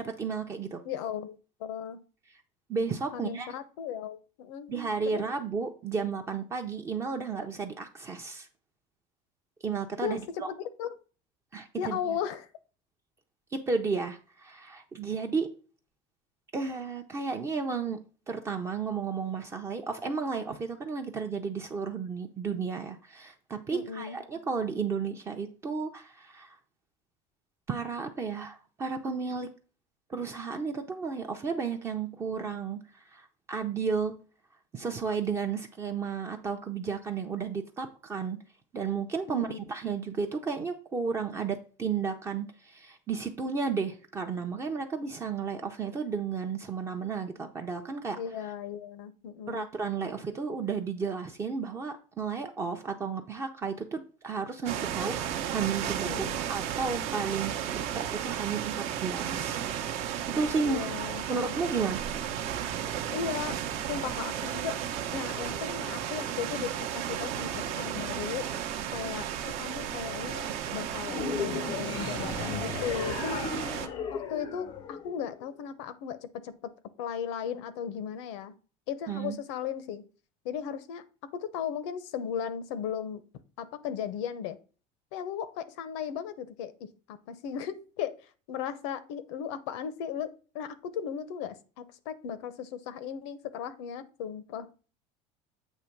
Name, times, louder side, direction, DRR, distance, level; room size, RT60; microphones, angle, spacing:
voice 1, 0.0-0.8 2.7-3.5 4.7-8.5 9.6-10.5 11.5-12.2 13.5-15.5 16.5-18.0 18.3-26.6 27.7-29.5 30.1-32.8 33.1-34.1 34.7-38.4 38.7-48.2 49.5-57.8 58.1-59.6 60.0-60.9 61.3-62.0 79.1-79.4, right 5 dB, 20° right, 4 dB, 0.6 m, -33 dB
voice 2, 0.8-2.0 3.1-4.7 5.1-5.2 10.0-10.2 10.5-11.0 11.8-12.5 23.7-24.2 39.3-39.6 48.1-49.7 56.1-56.4 60.6-61.6 63.1-64.8 65.1-68.5 68.9-73.5 74.1-76.7 77.0-78.6 78.9-80.0 80.4-81.0 81.3-83.2 83.6-84.6 85.1-94.7, left 8 dB, 85° left, 14 dB, 0.9 m, -36 dB
sound 1, 54.7-73.9, right 10 dB, 50° right, 0.7 m, -34 dB
sound 2, 71.1-75.6, left 6 dB, 30° left, 0.5 m, -36 dB
8.1 x 3.0 x 5.9 m, 0.37 s
cardioid pair, 165°, 14 cm